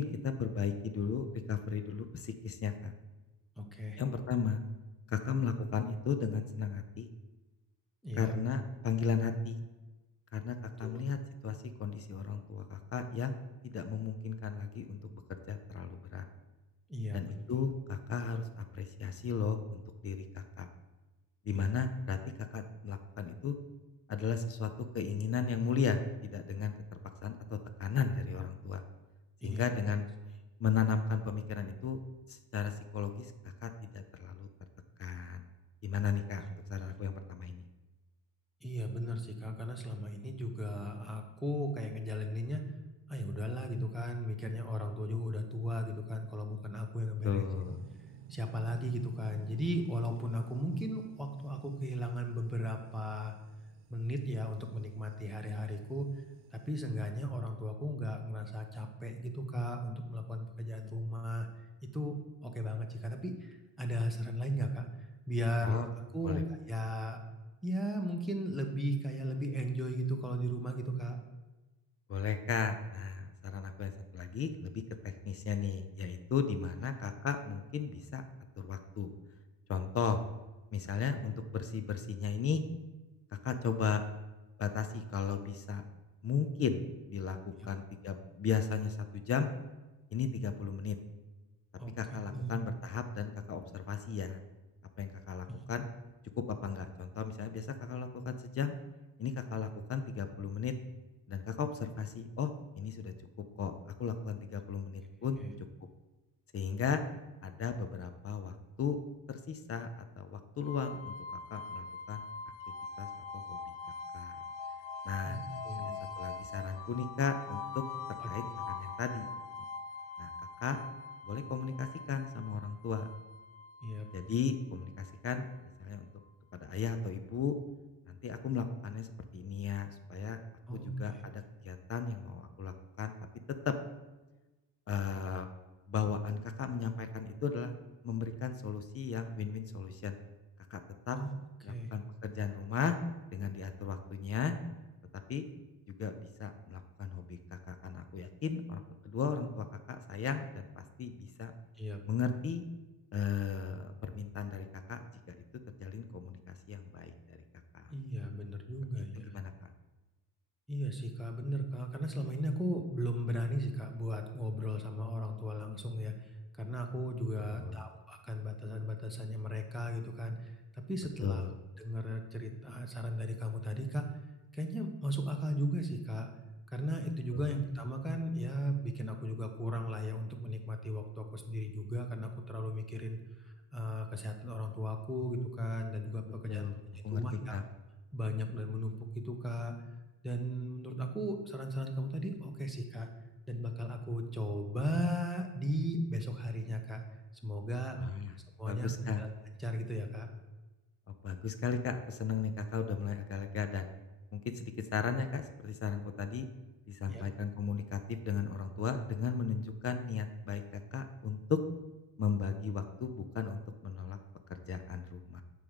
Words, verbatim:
kita perbaiki dulu, recovery dulu psikisnya, Kak. Oke. Yang pertama, Kakak melakukan itu dengan senang hati Iya, karena panggilan hati. Karena Kakak betul. melihat situasi kondisi orang tua Kakak yang tidak memungkinkan lagi untuk bekerja terlalu berat. Iya, Dan bener. itu Kakak harus apresiasi loh untuk diri Kakak. Di mana berarti Kakak melakukan itu adalah sesuatu keinginan yang mulia, tidak dengan keterpaksaan atau tekanan dari orang tua. Iya, Sehingga dengan betul sih. menanamkan pemikiran itu secara psikologis Kakak tidak terlalu tertekan. Gimana nih Kak untuk saran aku yang pertama ini? Iya benar sih Kak, karena selama ini juga aku kayak ngejalaninnya, ah ya udahlah gitu kan, mikirnya orang tua juga udah tua gitu kan, kalau bukan aku yang ngeberesin, Betul. siapa lagi gitu kan. Jadi walaupun aku mungkin waktu aku kehilangan beberapa menit ya untuk menikmati hari-hariku, tapi seenggaknya orang tuaku nggak ngerasa capek gitu Kak untuk melakukan pekerjaan rumah. Itu oke banget sih Kak, tapi ada saran lain nggak Kak? Biar Oh, aku boleh Kak. kayak ya mungkin lebih kayak lebih enjoy gitu kalau di rumah gitu, Kak. Boleh Kak. Nah, saran aku yang satu lagi lebih ke teknisnya nih, yaitu di mana Kakak mungkin bisa atur waktu. Contoh, misalnya untuk bersih-bersihnya ini Kakak coba batasi kalau bisa mungkin Iya. dilakukan tiga biasanya satu jam, ini tiga puluh menit. Tapi Oke. Kakak lakukan bertahap dan Kakak observasi ya, apa yang Kakak lakukan cukup apa enggak. Contoh misalnya biasa Kakak lakukan sejam, ini Kakak lakukan tiga puluh menit dan Kakak observasi, "Oh, ini sudah cukup kok, aku lakukan tiga puluh menit pun Oke. cukup." Sehingga ada beberapa waktu tersisa atau waktu luang untuk Kakak melakukan aktivitas atau hobi Kakak. Nah, ada Oke. satu lagi saranku nih Kak, untuk Apa terkait tuh? saran yang tadi. Nah, Kakak boleh komunikasikan sama orang tua. Iya. Jadi komunikasikan misalnya untuk kepada ayah atau ibu, nanti aku melakukannya seperti ini ya, supaya aku juga Oke. ada kegiatan yang mau aku lakukan, tapi tetap eee, bawaan Kakak menyampaikan itu adalah memberikan solusi yang win-win solution. Kakak tetap Oke. melakukan pekerjaan rumah dengan diatur waktunya, tetapi juga bisa melakukan hobi Kakak, karena aku yakin orang kedua orang tua Kakak sayang dan pasti bisa Iya. mengerti, eee, permintaan dari Kakak jika itu terjalin komunikasi yang baik dari Kakak. Iya, bener Seperti juga itu ya. gimana, Kak? Iya sih Kak, bener Kak, karena selama ini aku belum berani sih Kak buat ngobrol sama orang tua langsung ya. Karena aku juga Betul, tahu akan batasan-batasannya mereka gitu kan. Tapi setelah betul, dengar cerita saran dari kamu tadi Kak, kayaknya masuk akal juga sih Kak. Karena itu juga yang betul, pertama kan ya bikin aku juga kurang lah ya untuk menikmati waktu aku sendiri juga karena aku terlalu mikirin eh, kesehatan orang tuaku gitu kan dan juga betul, pekerjaan-pekerjaan aku rumah ngerti, yang Kak. banyak dan menumpuk gitu Kak. Dan menurut aku saran-saran kamu tadi oke sih, Kak, dan bakal aku coba di besok harinya, Kak. Semoga Wah, semuanya bagus, berjalan Kak. lancar gitu ya, Kak. Oh, bagus sekali, Kak, aku senang nih Kakak udah mulai agak lega dan mungkin sedikit saran ya, Kak, seperti saranku tadi, Ya. disampaikan komunikatif dengan orang tua dengan menunjukkan niat baik Kakak untuk membagi waktu bukan untuk menolak pekerjaan rumah.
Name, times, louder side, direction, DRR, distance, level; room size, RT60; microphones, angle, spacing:
voice 1, 0.0-2.9 4.0-4.6 5.1-7.1 8.2-9.6 10.3-11.2 11.4-13.4 13.6-15.2 15.5-16.3 17.1-20.7 21.4-22.2 22.5-23.6 24.1-24.7 24.9-26.7 27.2-28.8 29.4-30.0 30.6-32.0 32.3-34.5 35.0-35.4 35.8-37.6 47.2-47.8 65.6-65.9 66.2-66.4 72.1-74.7 75.0-78.2 78.6-79.1 79.7-80.2 80.7-82.6 83.4-84.0 84.6-85.8 86.2-86.8 87.1-89.5 90.1-91.0 92.0-94.4 95.0-95.9 96.6-98.8 99.2-100.7 101.3-102.5 102.8-103.1 103.6-103.7 104.0-105.4 106.5-107.0 107.4-109.0 109.3-111.1 111.5-112.2 113.0-113.1 113.3-113.7 114.1-114.4 115.0-115.4 115.8-115.9 116.2-117.8 118.3-119.3 120.2-120.3 120.6-120.8 121.2-123.1 124.1-125.5 125.8-126.1 126.5-127.6 128.1-130.4 130.7-133.1 133.7-133.8 134.9-135.5 135.9-137.7 138.0-140.2 140.7-140.8 141.1-141.2 141.6-143.0 143.3-144.5 145.3-145.4 145.9-151.5 152.1-152.6 153.1-155.4 155.8-157.4 157.7-157.9 159.2-159.7 167.5-167.8 171.2-171.5 177.3-177.5 186.5-187.2 187.5-187.6 198.0-198.3 198.6-199.2 201.2-203.9 204.3-206.5 206.9-211.6 212.2-214.2 214.5-215.4, left 6 dB, 35° left, 9 dB, 0.5 m, -35 dB
voice 2, 3.6-4.0 8.0-8.4 10.8-11.0 16.9-17.2 21.5-21.7 29.4-29.7 36.7-36.9 38.6-42.6 43.1-47.4 48.3-53.3 53.9-56.1 56.5-61.5 61.9-64.9 65.3-65.9 66.1-66.4 66.7-67.2 67.6-71.2 91.8-91.9 92.3-92.5 95.5-95.6 105.4-105.5 115.2-115.4 115.6-116.0 123.8-124.1 130.7-131.2 141.1-141.3 141.7-141.9 151.8-152.0 157.9-159.3 160.7-171.4 171.8-174.1 174.5-176.3 176.7-186.7 187.1-187.6 188.1-189.8 190.2-193.1 193.5-197.0 197.4-198.0 198.6-198.9 199.2-199.3 199.6-200.3 207.1-207.2, equal, ahead, 2 dB, 0.7 m, -36 dB
sound 1, 47.5-57.1, right 8 dB, 75° right, 0.5 m, -54 dB
sound 2, 110.6-125.6, left 5 dB, 75° left, 0.6 m, -43 dB
7.0 x 3.1 x 4.9 m, 1.1 s
cardioid pair, 125°, 44 cm